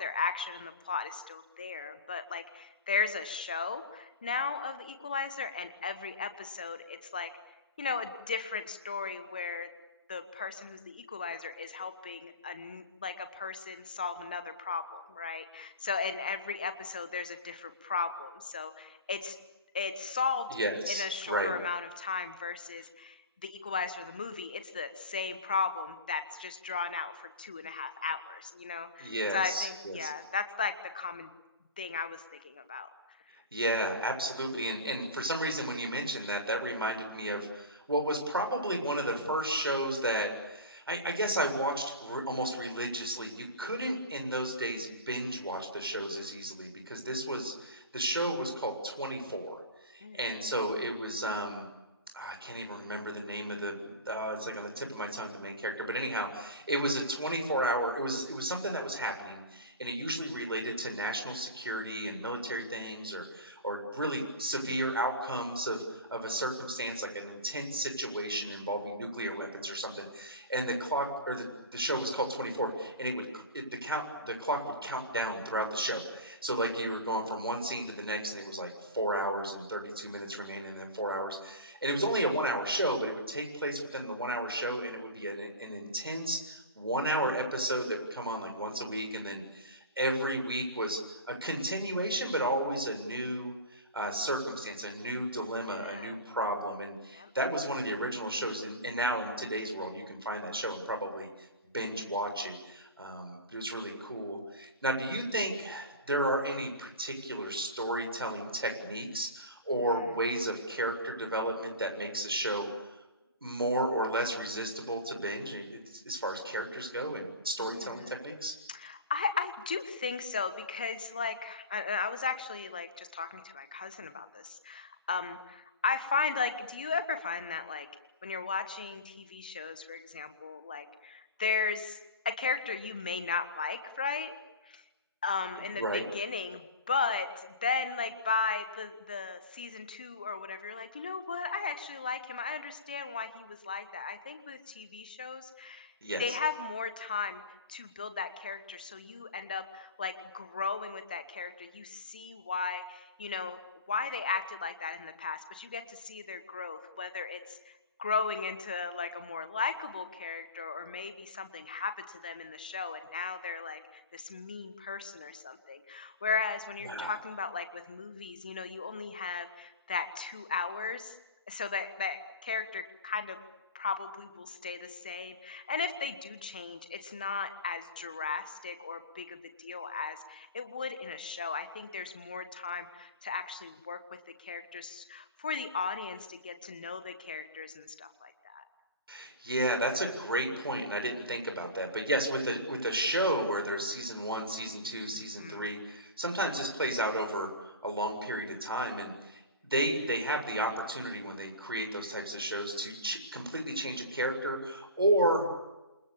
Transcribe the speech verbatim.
their action and the plot is still there, but, like, there's a show now of The Equalizer, and every episode, it's, like, you know, a different story where the person who's the equalizer is helping an like, a person solve another problem, right? So, in every episode, there's a different problem, so it's it's solved in a Yes, shorter right. amount of time versus The Equalizer, the movie, it's the same problem that's just drawn out for two and a half hours, you know? So I Yes, think yes. yeah, that's, like, the common thing I was thinking about. Yeah, absolutely, and and for some reason, when you mentioned that, that reminded me of what was probably one of the first shows that I I guess I watched r almost religiously. You couldn't, in those days, binge watch the shows as easily because this was the show was called twenty-four, Mm. and so it was, um I can't even remember the name of the uh, it's, like, on the tip of my tongue, the main character, but anyhow, it was a twenty-four hour it was it was something that was happening, and it usually related to national security and military things or or really severe outcomes of of a circumstance like an intense situation involving nuclear weapons or something, and the clock or the the show was called twenty-four, and it would c- it, the count the clock would count down throughout the show, so like you were going from one scene to the next and it was like four hours and thirty-two minutes remaining and then four hours, and it was only a one hour show, but it would take place within the one hour show, and it would be an, an intense one hour episode that would come on like once a week, and then every week was a continuation, but always a new uh, circumstance, a new dilemma, a new Yeah. problem. And Yep. that was one of the original shows. And, and now in today's world, you can find that show and probably binge watch it. Um, but it was really cool. Now, do you think there are any particular storytelling techniques or Mhm. ways of character development that makes a show more or less resistible to binge eh, it's- as far as characters go and storytelling Mhm. techniques? I I do think so because like I, I was actually like just talking to my cousin about this. Um, I find like, do you ever find that like when you're watching T V shows, for example, like there's a character you may not like, right? Um, in the Right. beginning, but then like by the the season two or whatever, you're like, you know what? I actually like him. I understand why he was like that. I think with T V shows they Yes. have more time to build that character so you end up like growing with that character. You see why, you know, why they acted like that in the past, but you get to see their growth, whether it's growing into like a more likable character or maybe something happened to them in the show and now they're like this mean person or something. Whereas when you're Yeah. talking about like with movies, you know, you only have that two hours, so that that character kind of probably will stay the same, and if they do change, it's not as drastic or big of a deal as it would in a show. I think there's more time to actually work with the characters for the audience to get to know the characters and stuff like that. Yeah, that's a great point, and I didn't think about that. But yes, with a with a show where there's season one, season two, season Hmm. three, sometimes this plays out over a long period of time, and they they have the opportunity when they create those types of shows to ch- completely change a character or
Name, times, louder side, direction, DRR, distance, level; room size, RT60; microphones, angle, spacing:
voice 1, 0.0-7.3 7.8-9.7 10.1-19.4 19.7-20.6 20.9-31.3 31.8-32.9 50.0-50.2 87.2-87.3 95.7-96.1 97.1-97.3 109.7-110.1 117.6-118.1 118.7-127.9 128.2-132.0 132.2-134.3 134.7-134.8 135.2-145.9 146.2-147.4 147.7-153.6 153.9-157.7 158.0-171.2 171.5-173.4 173.7-184.0 184.4-188.6 195.4-195.7, left 5 dB, 20° left, 11 dB, 1.3 m, -36 dB
voice 2, 20.5-21.5 29.0-30.1 33.5-49.6 49.9-51.7 52.1-91.0 91.3-101.3 101.7-112.7 113.4-118.5 135.7-136.0 146.0-146.4 166.8-167.2 189.1-197.5 197.8-205.5, right 1 dB, 65° right, 5 dB, 7.4 m, -33 dB
28.0 x 28.0 x 7.2 m, 1.1 s
figure-of-eight pair, 165°, 13 cm